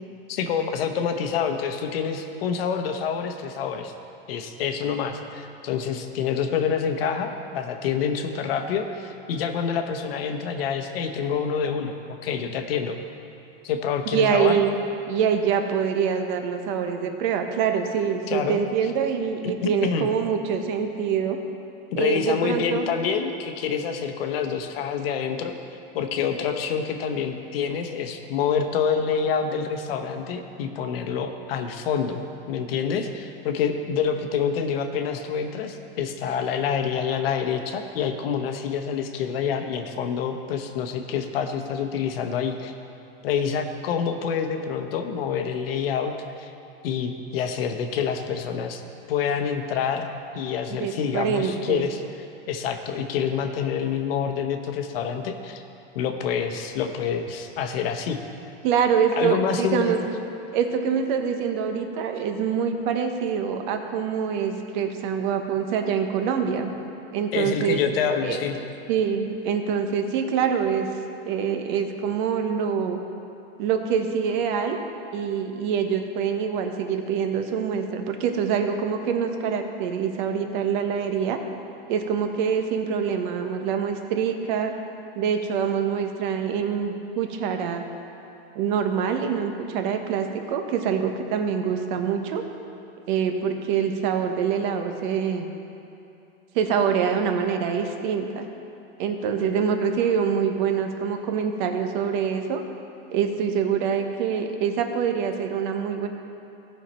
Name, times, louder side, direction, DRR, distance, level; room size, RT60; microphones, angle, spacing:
voice 1, 0.3-3.9 4.3-11.9 12.2-13.0 13.6-14.6 18.3-18.6 19.4-20.1 21.9-25.5 25.9-32.2 32.5-42.7 43.2-46.5 46.8-48.8 49.1-50.1 50.3-52.0 52.5-55.6 55.9-58.2 59.2-60.1 67.3-68.6, left 7 dB, 70° left, 6 dB, 1.0 m, -27 dB
voice 2, 14.1-14.7 15.1-21.4 21.9-22.8 50.7-51.8 58.6-60.0 60.5-66.7 67.1-67.8 68.2-68.4 68.9-70.9 71.3-73.0 73.6-74.8 75.1-81.4 81.9-84.7 85.1-87.8 88.5-92.4 93.1-95.5 96.5-98.4 99.0-102.6 103.1-106.1, right 7 dB, 50° right, 5 dB, 1.0 m, -25 dB
15.5 x 5.7 x 4.3 m, 2.8 s
supercardioid pair, 155°, 30 cm